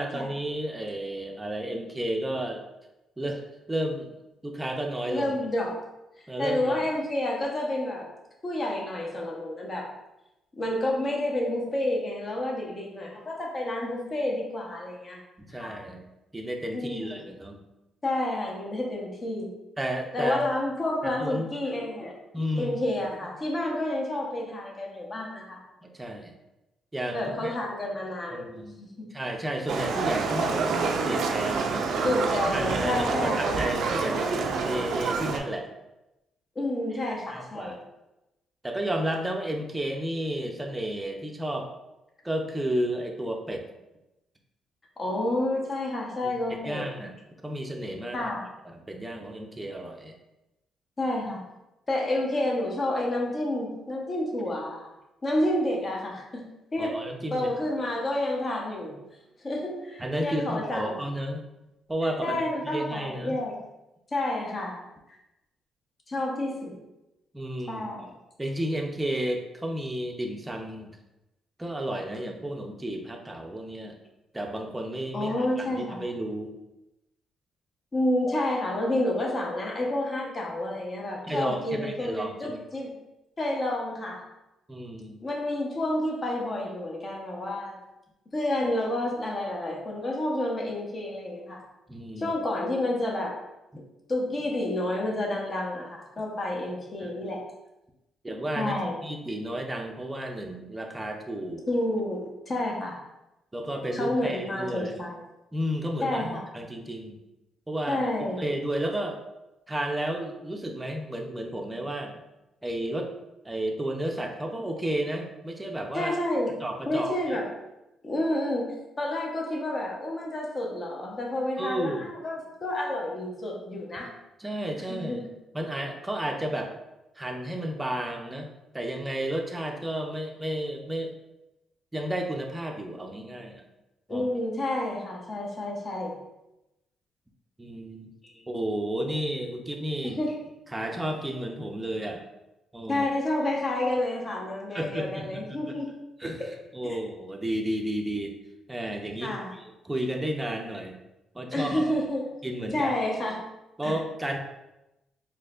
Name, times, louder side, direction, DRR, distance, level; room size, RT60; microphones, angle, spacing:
voice 1, 0.0-2.6 3.2-3.4 3.7-4.1 4.4-5.3 6.3-6.9 15.4-16.1 16.3-17.6 19.8-20.4 21.0-21.5 22.3-22.8 25.8-26.3 26.9-27.6 28.3-28.7 29.1-31.9 32.3-35.7 36.9-37.0 37.3-37.8 38.6-41.7 42.2-43.6 46.2-46.3 46.6-47.2 47.4-48.3 48.6-50.2 56.8-57.5 60.0-61.4 61.9-63.4 67.3-67.8 68.4-71.0 71.6-73.9 74.3-75.3 75.6-76.5 81.2-82.6 84.7-85.1 91.9-92.4 97.0-97.1 98.2-98.8 99.0-101.6 103.5-104.9 105.5-106.2 106.5-107.2 107.7-109.2 109.7-112.2 112.6-113.1 113.4-116.2 116.6-117.4 121.6-122.1 124.4-125.2 125.5-126.7 127.2-131.1 131.9-133.6 134.1-134.3 137.6-138.1 138.5-140.2 140.7-142.3 142.7-143.1 144.7-145.7 146.2-148.4 148.7-151.0 151.3-151.8 152.4-152.9 153.8-154.4, right 1 dB, 15° right, 2 dB, 0.5 m, -32 dB
voice 2, 5.1-5.8 6.4-8.1 8.4-9.9 10.6-15.2 15.5-15.7 16.7-17.3 18.0-19.5 20.1-22.2 22.6-25.6 27.1-29.1 32.0-33.6 36.5-37.8 45.0-46.9 48.1-48.5 51.0-51.4 51.9-54.9 55.2-57.0 57.3-59.0 59.4-61.0 62.2-63.6 64.1-64.8 66.1-66.8 67.7-68.1 75.1-76.0 77.9-82.9 83.4-84.2 85.2-87.8 88.3-91.6 92.2-93.4 94.1-97.4 98.6-99.0 101.7-103.0 103.9-105.2 106.0-106.4 107.9-108.4 115.9-116.6 116.9-117.5 118.0-124.1 124.9-125.2 134.1-136.2 138.2-138.5 140.0-140.4 142.9-146.0 146.8-147.0 149.2-149.5 151.5-152.3 152.6-153.4 153.8-154.0, left 1 dB, 35° left, -1 dB, 0.9 m, -29 dB
Livestock farm animals working animals, 29.7-35.4, right 4 dB, 70° right, 0.4 m, -27 dB
4.1 x 2.7 x 2.4 m, 0.95 s
cardioid pair, 90°, 0 cm